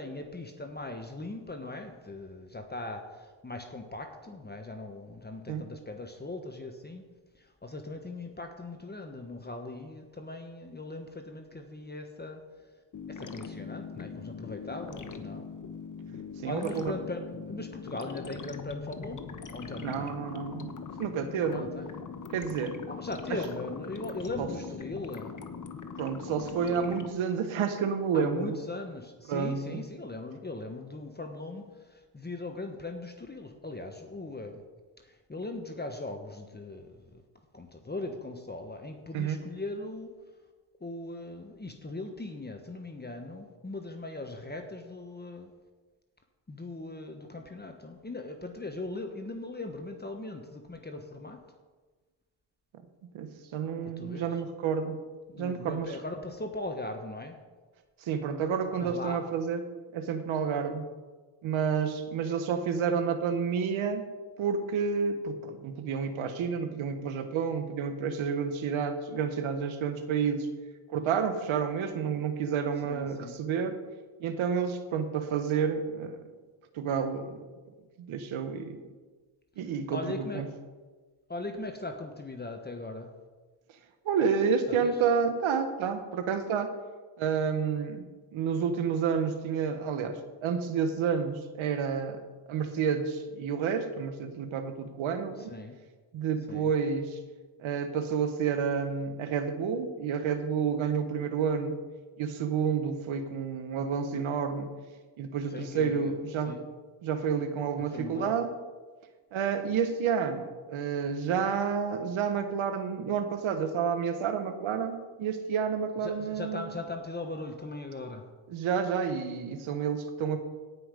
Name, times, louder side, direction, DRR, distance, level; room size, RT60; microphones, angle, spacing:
voice 1, 0.0-7.0 7.3-12.4 13.1-15.5 16.4-20.1 21.5-21.9 22.9-25.4 28.1-34.6 35.0-37.2 37.5-40.1 40.8-45.5 46.5-51.4 54.0-54.3 55.3-57.4 58.8-59.2 72.8-73.4 79.9-80.4 81.3-83.1 84.8-84.9 95.4-95.7 96.5-96.7 105.5-106.1 106.4-106.6 107.9-108.4 116.0-118.2, left 2 dB, 20° left, 4 dB, 1.3 m, -39 dB
sound 1, 12.9-27.1, left 5 dB, 40° left, 1.2 m, -41 dB
voice 2, 16.4-16.9 19.8-20.7 21.0-21.6 22.3-22.8 24.4-24.5 26.0-28.6 29.3-29.8 39.1-39.4 53.1-55.0 55.3-56.0 58.0-59.6 59.9-60.9 61.4-64.0 64.4-70.5 70.9-73.8 74.2-76.2 76.7-77.4 78.0-78.8 79.6-80.4 84.0-86.7 87.2-88.1 88.3-92.2 92.5-95.5 96.1-97.2 97.6-101.8 102.2-104.7 105.2-106.5 107.0-108.5 109.3-116.8 118.5-120.4, right 6 dB, 85° right, 9 dB, 1.3 m, -30 dB
17.5 x 5.9 x 5.1 m, 1.3 s
cardioid pair, 65°, 47 cm